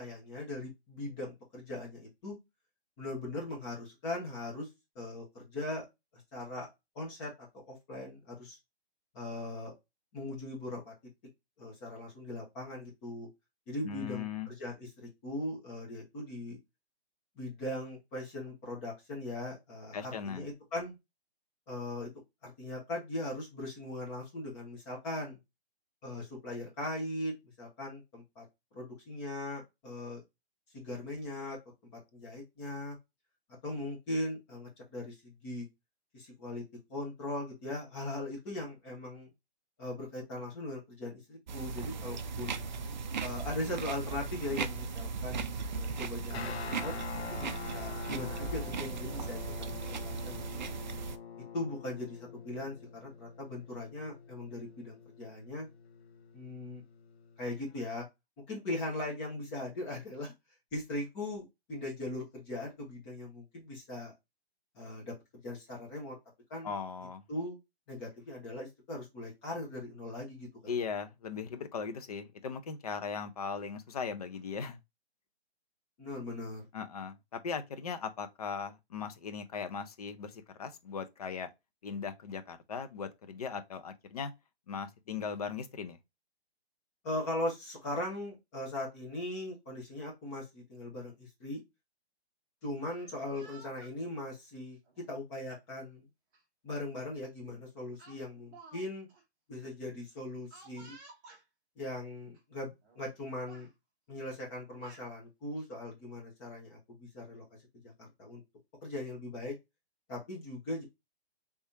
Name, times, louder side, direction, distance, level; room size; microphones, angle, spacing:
voice 1, 0.0-2.3 3.0-4.7 4.9-5.8 6.3-6.7 6.9-8.6 9.1-9.7 10.1-10.9 11.6-13.3 13.7-16.6 17.4-21.0 21.7-25.4 26.0-28.4 28.7-30.2 30.7-31.6 31.9-33.0 33.6-35.7 36.1-36.6 36.9-39.3 39.8-42.6 43.2-50.0 50.2-50.7 51.5-55.7 56.3-56.8 57.4-58.0 58.5-60.3 60.7-64.1 64.7-65.1 65.4-66.1 66.5-66.7 67.3-67.6 67.9-70.7 76.0-76.7 87.0-91.6 92.6-94.8 95.1-96.0 96.6-99.1 99.5-100.9 101.8-103.7 104.1-107.4 107.8-107.9 108.2-108.4 108.8-109.5 110.1-110.8, left 1 dB, 15° left, 1.2 m, -39 dB
voice 2, 13.8-14.5 19.9-20.4 66.6-67.2 70.7-74.8 76.7-81.5 81.8-84.3 84.7-86.0, left 6 dB, 35° left, 0.6 m, -38 dB
sound 1, 41.5-51.2, right 5 dB, 45° right, 0.4 m, -37 dB
Guitar, 46.3-57.7, left 7 dB, 75° left, 0.8 m, -46 dB
Speech, 92.8-93.9 94.8-95.1 96.3-96.4 96.8-97.0 98.0-98.8 99.1-99.2 100.5-101.4 102.3-102.4 102.8-103.2 103.5-103.7 104.5-105.1, right 3 dB, 20° right, 1.2 m, -55 dB
3.5 x 3.2 x 2.6 m
hypercardioid pair, 160°, 33 cm